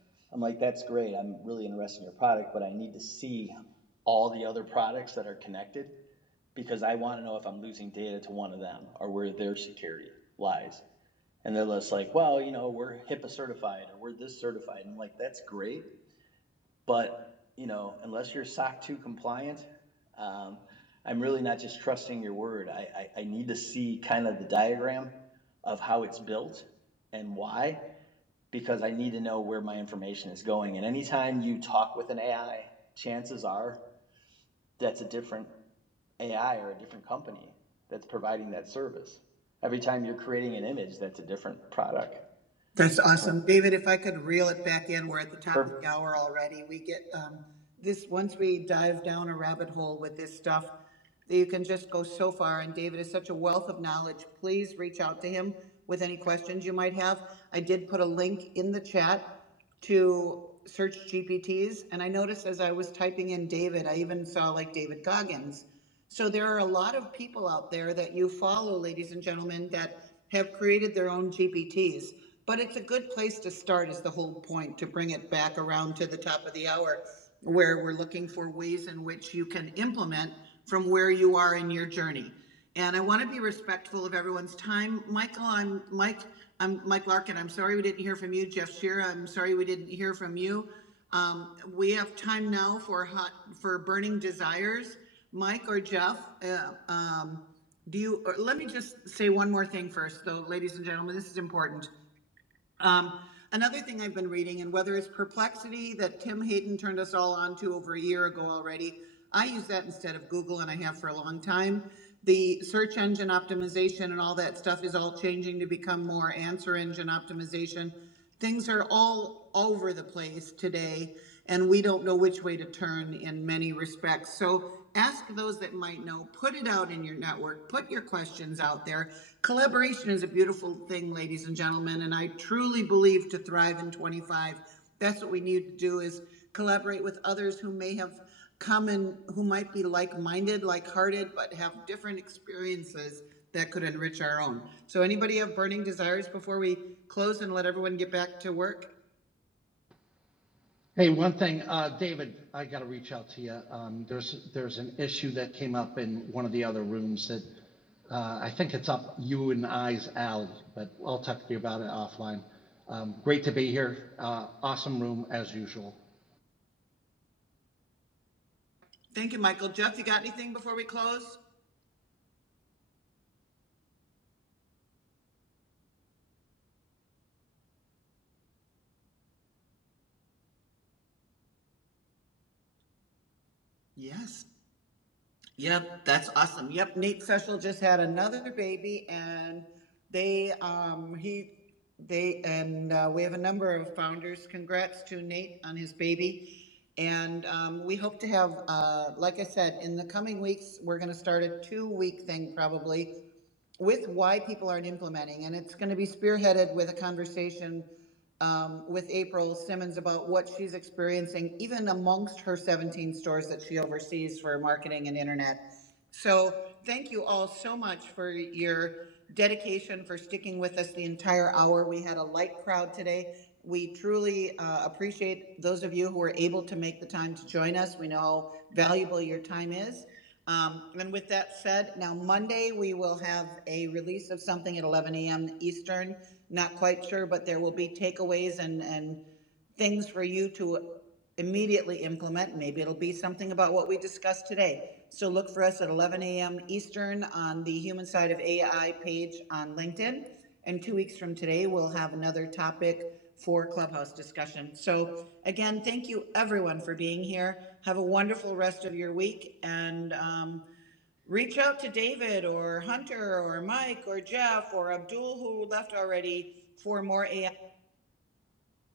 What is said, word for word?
I'm like, that's great. I'm really interested in your product, but I need to see all the other products that are connected because I want to know if I'm losing data to one of them or where their security lies. And they're just like, well, you know, we're HIPAA certified or we're this certified. And I'm like, that's great. But, you know, unless you're S O C two compliant, um, I'm really not just trusting your word. I, I, I need to see kind of the diagram of how it's built and why, because I need to know where my information is going. And anytime you talk with an A I, chances are that's a different A I or a different company that's providing that service. Every time you're creating an image, that's a different product. That's awesome. David, if I could reel it back in, we're at the top Perfect. of the hour already. We get um, this, once we dive down a rabbit hole with this stuff, that you can just go so far. And David is such a wealth of knowledge. Please reach out to him with any questions you might have. I did put a link in the chat to Search G P Ts. And I noticed as I was typing in David, I even saw like David Goggins. So there are a lot of people out there that you follow, ladies and gentlemen, that have created their own G P Ts. But it's a good place to start is the whole point, to bring it back around to the top of the hour, where we're looking for ways in which you can implement from where you are in your journey. And I want to be respectful of everyone's time. Michael, I'm Mike, I'm Mike Larkin. I'm sorry we didn't hear from you. Jeff Shearer, I'm sorry we didn't hear from you. Um, we have time now for hot for burning desires. Mike or Jeff, uh, um, do you, or let me just say one more thing first, though, ladies and gentlemen, this is important. Um, another thing I've been reading, and whether it's Perplexity that Tim Hayden turned us all on to over a year ago already, I use that instead of Google, and I have for a long time. The search engine optimization and all that stuff is all changing to become more answer engine optimization. Things are all over the place today, and we don't know which way to turn in many respects. So ask those that might know, put it out in your network, put your questions out there. Collaboration is a beautiful thing, ladies and gentlemen, and I truly believe to thrive in twenty-five, that's what we need to do, is collaborate with others who may have come in, who might be like-minded, like-hearted, but have different experiences that could enrich our own. So anybody have burning desires before we close and let everyone get back to work? Hey, one thing, uh, David, I got to reach out to you. Um, there's there's an issue that came up in one of the other rooms that uh, I think it's up you and I's alley, but I'll talk to you about it offline. Um, great to be here. Uh, awesome room as usual. Thank you, Michael. Jeff, you got anything before we close? Yes. Yep, that's awesome. Yep, Nate Feschel just had another baby, and they, um, he, they, and uh, we have a number of founders. Congrats to Nate on his baby. And um, we hope to have, uh, like I said, in the coming weeks, we're going to start a two-week thing probably with why people aren't implementing. And it's going to be spearheaded with a conversation um, with April Simmons about what she's experiencing, even amongst her seventeen stores that she oversees for marketing and internet. So thank you all so much for your dedication, for sticking with us the entire hour. We had a light crowd today. We truly uh, appreciate those of you who were able to make the time to join us. We know how valuable your time is. Um, and with that said, now Monday we will have a release of something at eleven a m Eastern. Not quite sure, but there will be takeaways and, and things for you to immediately implement. Maybe it'll be something about what we discussed today. So look for us at eleven a m Eastern on the Human Side of A I page on LinkedIn. And two weeks from today, we'll have another topic for Clubhouse discussion. So again, thank you everyone for being here. Have a wonderful rest of your week, and um, reach out to David or Hunter or Mike or Jeff or Abdul, who left already, for more A I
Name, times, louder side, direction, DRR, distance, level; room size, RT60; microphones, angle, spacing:
voice 1, 0.3-3.6 4.1-5.9 6.6-10.1 10.4-10.8 11.4-15.8 16.9-17.1 17.6-19.6 20.2-25.1 25.6-26.6 27.1-27.8 28.5-32.7 33.0-33.8 34.8-35.5 36.2-37.4 37.9-39.2 39.6-42.1 45.5-45.7, right 2 dB, 25° right, 6 dB, 1.8 m, -33 dB
voice 2, 42.7-45.6 45.8-47.4 47.8-50.6 51.3-54.2 54.4-55.5 55.9-57.2 57.5-59.2 59.8-60.3 60.7-65.6 66.1-69.9 70.3-72.1 72.5-77.0 77.4-80.3 80.7-82.3 82.7-86.2 86.6-90.7 91.1-94.9 95.3-97.4 97.9-101.9 102.8-108.9 109.3-111.8 112.3-117.9 118.4-124.6 124.9-134.6 135.0-136.2 136.5-143.1 143.5-144.6 144.9-146.8 147.1-148.7 169.1-171.4 184.0-184.3 185.6-189.6 190.1-191.4 192.0-196.7 197.0-203.1 203.8-207.8 208.4-215.6 216.1-216.5 216.8-218.9 219.4-223.2 223.6-228.4 228.7-230.0 230.5-236.1 236.5-239.2 239.8-240.8 241.4-244.8 245.1-250.2 250.6-253.0 253.4-255.1 255.4-257.5 257.8-260.6 261.3-266.4 266.8-267.5, right 3 dB, 60° right, 10 dB, 1.2 m, -30 dB
voice 3, 151.0-157.7 158.0-162.6 162.9-166.0, equal, 5° right, 6 dB, 1.0 m, -32 dB
29.5 x 18.5 x 7.6 m, 0.78 s
head